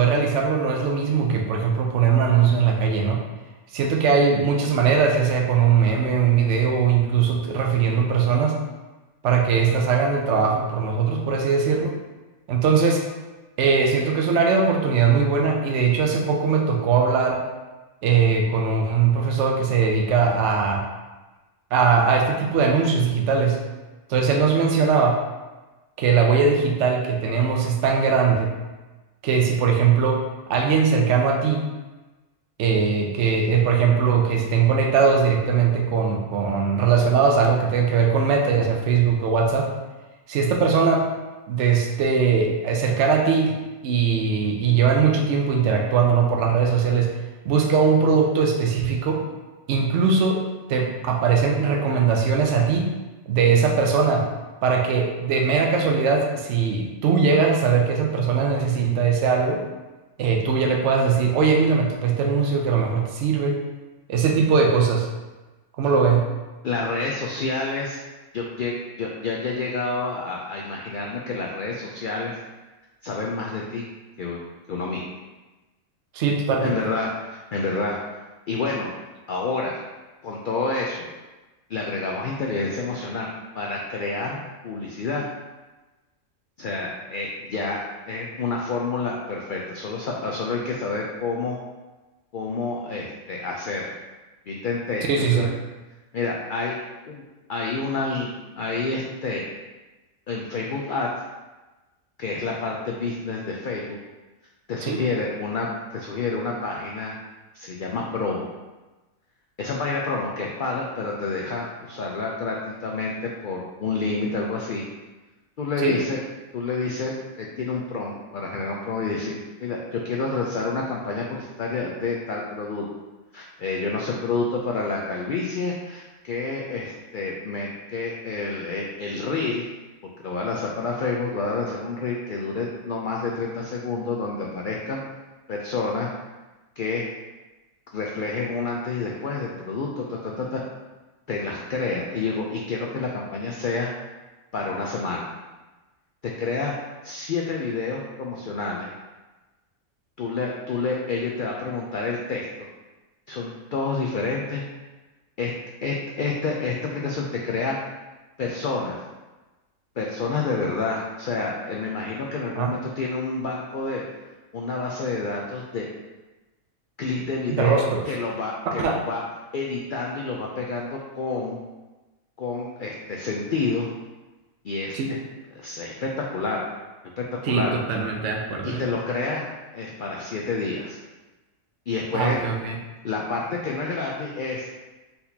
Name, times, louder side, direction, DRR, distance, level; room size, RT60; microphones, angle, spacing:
voice 1, 0.0-3.2 3.7-8.6 9.2-11.9 12.5-13.0 13.6-17.4 18.0-20.8 21.7-23.6 24.1-25.2 26.0-28.5 29.2-30.2 30.5-31.6 32.6-39.7 40.3-41.1 41.5-43.5 43.8-47.1 47.4-49.2 49.7-50.4 50.7-52.9 53.3-54.3 54.6-59.6 60.2-63.6 64.1-65.1 65.8-66.2 76.1-76.7 95.1-95.5 104.8-105.0 115.8-116.0 162.5-162.7 167.5-168.0 168.8-169.0 174.9-175.1 177.4-178.8 182.1-182.8, right 6 dB, 65° right, 1 dB, 0.9 m, -20 dB
voice 2, 66.6-68.0 68.3-72.3 73.0-73.8 74.2-74.4 74.7-75.0 76.6-78.0 78.5-78.9 79.3-79.8 80.2-81.1 81.7-83.3 83.5-84.4 84.6-85.3 86.6-91.6 92.3-93.9 94.5-95.5 96.1-96.8 97.0-97.2 97.5-99.4 100.3-101.1 102.2-104.0 104.7-105.7 105.9-107.2 107.5-108.5 109.6-114.8 115.6-116.2 116.5-122.9 123.3-129.7 130.2-135.0 135.5-136.1 136.8-137.0 137.9-140.6 141.3-143.9 144.5-145.3 146.2-146.7 147.0-148.9 150.2-152.7 153.3-154.6 155.4-155.5 155.8-157.8 158.4-159.0 160.0-164.0 164.5-165.9 167.0-169.2 169.5-171.6 172.4-173.9 174.6-175.0 175.5-176.7 177.2-177.7 178.6-179.4 179.7-181.0 181.9-182.4 183.0-184.7, left 3 dB, 75° left, -1 dB, 0.4 m, -28 dB
4.2 x 4.0 x 2.7 m, 1.2 s
omnidirectional pair, 1.4 m